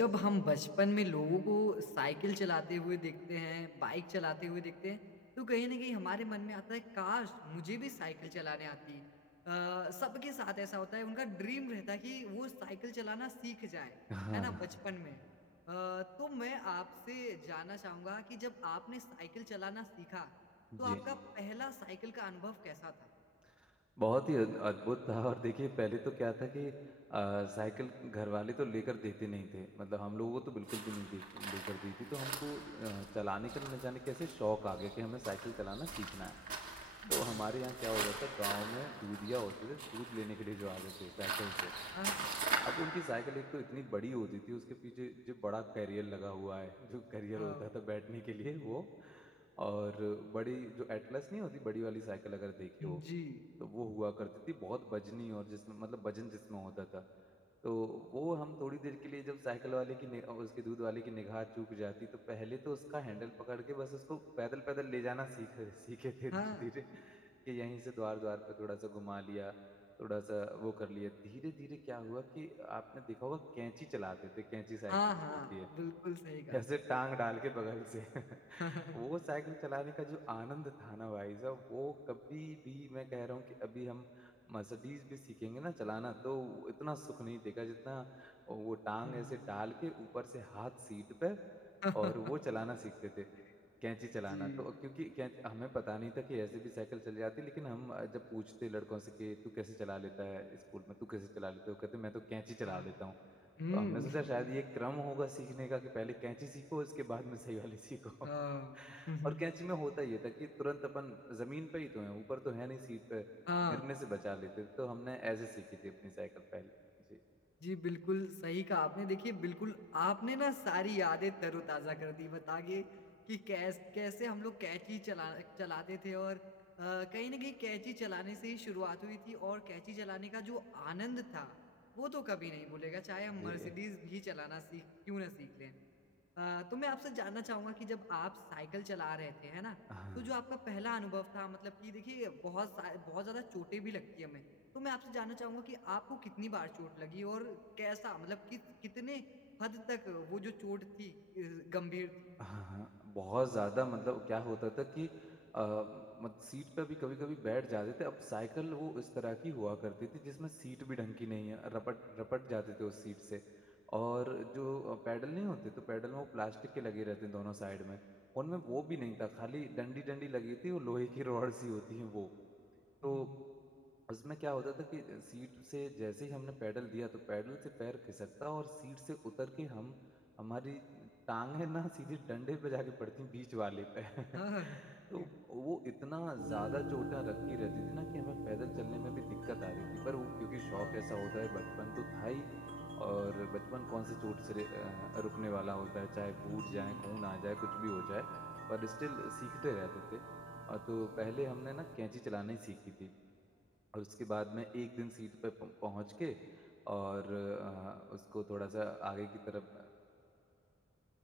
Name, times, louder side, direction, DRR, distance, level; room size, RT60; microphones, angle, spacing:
voice 1, 0.0-5.0 5.4-9.0 9.5-13.9 14.3-15.2 15.7-20.3 20.8-22.9 37.0-37.4 41.9-42.3 47.4-47.7 48.4-48.7 52.8-53.5 66.3-66.7 74.9-76.6 78.6-79.1 89.0-89.6 91.8-92.1 94.3-94.7 102.6-102.9 103.6-104.1 104.4-104.5 108.2-109.5 113.5-113.9 117.6-122.9 123.3-126.4 126.8-131.5 131.9-135.7 136.4-139.8 140.2-144.4 144.7-149.2 149.6-152.1 173.0-173.2 184.3-184.8 185.2-185.3 190.7-191.0 196.4-197.0 201.1-201.4, left 3 dB, 60° left, 9 dB, 0.9 m, -40 dB
voice 2, 14.1-14.7 20.7-21.0 23.4-23.7 24.0-36.4 37.1-41.7 42.6-53.0 53.6-57.0 57.6-61.9 62.3-69.5 70.0-75.0 75.5-75.7 76.5-78.2 78.5-91.4 91.9-93.3 93.8-103.1 103.7-108.3 108.7-113.3 113.7-116.7 117.1-117.2 133.4-133.7 139.9-140.3 152.4-163.4 163.7-168.0 168.3-172.3 173.0-173.3 174.1-179.9 180.4-184.3 184.6-192.4 193.0-198.2 198.7-200.2 200.7-203.1 203.9-209.9, equal, 5° right, 5 dB, 0.8 m, -42 dB
sound 1, 30.7-42.8, right 4 dB, 45° right, 3.1 m, -42 dB
sound 2, 186.4-202.0, right 2 dB, 70° right, 2.0 m, -45 dB
27.5 x 27.0 x 7.8 m, 2.9 s
head